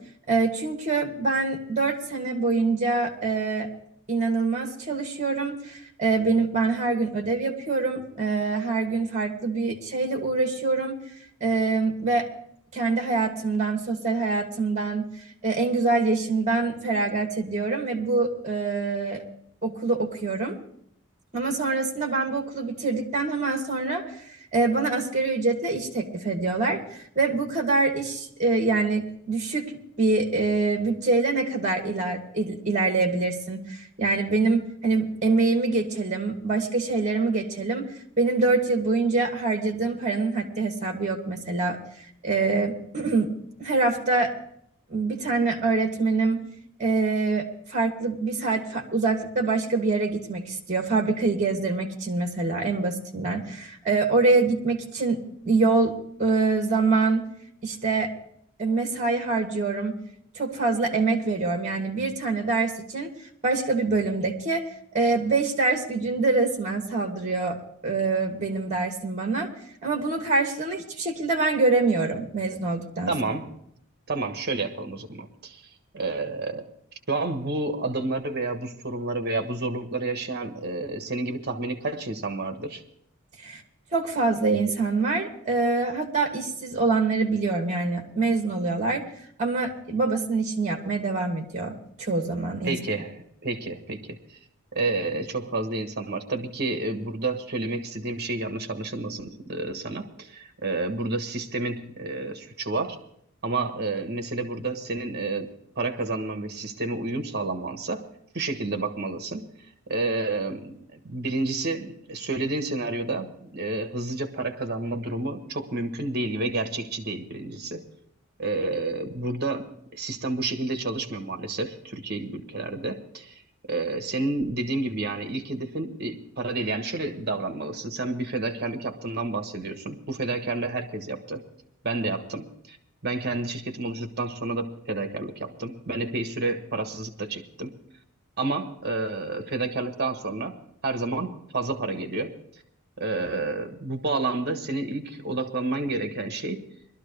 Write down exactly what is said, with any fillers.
Eee, çünkü ben dört sene boyunca, eee, inanılmaz çalışıyorum. Eee, benim ben her gün ödev yapıyorum. Eee, her gün farklı bir şeyle uğraşıyorum, emm, ve kendi hayatımdan, sosyal hayatımdan, eee, en güzel yaşımdan feragat ediyorum ve bu, eee, okulu okuyorum. Ama sonrasında ben bu okulu bitirdikten hemen sonra, eee, bana asgari ücretle iş teklif ediyorlar ve bu kadar iş, eee, yani düşük bir, eee, bütçeyle ne kadar iler il ilerleyebilirsin? Yani benim, hani, emeğimi geçelim, başka şeylerimi geçelim. Benim dört yıl boyunca harcadığım paranın haddi hesabı yok mesela. Eee, her hafta bir tane öğretmenim, eee, farklı bir saat fa uzaklıkta başka bir yere gitmek istiyor. Fabrikayı gezdirmek için mesela en basitinden. Eee, oraya gitmek için yol, ııı, zaman, işte, eee, mesai harcıyorum. Çok fazla emek veriyorum. Yani bir tane ders için başka bir bölümdeki, eee, beş ders gücünde resmen saldırıyor, ııı, benim dersim bana. Ama bunun karşılığını hiçbir şekilde ben göremiyorum mezun olduktan sonra. Tamam. Tamam, şöyle yapalım o zaman. Eee, şu an bu adımları veya bu sorunları veya bu zorlukları yaşayan, eee, senin gibi tahmini kaç insan vardır? Çok fazla insan var. Eee, hatta işsiz olanları biliyorum yani mezun oluyorlar ama babasının işini yapmaya devam ediyor çoğu zaman insan. Peki, peki, peki. Eee, çok fazla insan var. Tabii ki e, burada söylemek istediğim şey yanlış anlaşılmasın e, sana. Eee, burada sistemin e, suçu var. Ama e, mesele burada senin e, para kazanman ve sisteme uyum sağlamansa şu şekilde bakmalısın. Eee, birincisi söylediğin senaryoda e, hızlıca para kazanma durumu çok mümkün değil ve gerçekçi değil birincisi. Ee, burada sistem bu şekilde çalışmıyor maalesef Türkiye gibi ülkelerde. Ee, senin dediğim gibi yani ilk hedefin e, para değil. Yani şöyle davranmalısın. Sen bir fedakarlık yaptığından bahsediyorsun. Bu fedakarlığı herkes yaptı. Ben de yaptım. Ben kendi şirketimi oluşturduktan sonra da fedakarlık yaptım. Ben epey süre parasızlık da çektim. Ama e, fedakarlıktan sonra her zaman fazla para geliyor. Ee, bu bağlamda senin ilk odaklanman gereken şey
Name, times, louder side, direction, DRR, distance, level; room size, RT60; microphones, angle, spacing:
voice 1, 0.3-3.7 4.1-11.0 11.4-12.3 12.7-15.1 15.4-19.2 19.6-20.6 21.3-29.7 30.0-37.9 38.2-41.8 42.2-43.3 43.6-44.3 44.9-46.4 46.8-55.2 55.4-55.9 56.2-57.2 57.6-58.1 58.6-59.9 60.3-63.1 63.4-64.7 64.9-69.5 69.8-73.1 83.4-83.6 83.9-89.0 89.4-91.7 92.0-92.8, right 3 dB, 35° right, 3 dB, 2.6 m, -25 dB
voice 2, 73.1-73.5 74.1-76.7 77.1-82.8 92.6-94.4 94.7-103.0 103.4-105.5 105.8-108.1 108.3-109.5 109.9-117.8 118.4-119.6 119.9-123.4 123.7-131.5 131.8-132.8 133.0-137.8 138.4-140.6 140.8-142.3 143.0-146.6, right 2 dB, 50° right, 7 dB, 1.4 m, -30 dB
21.0 x 13.0 x 3.4 m, 0.68 s
head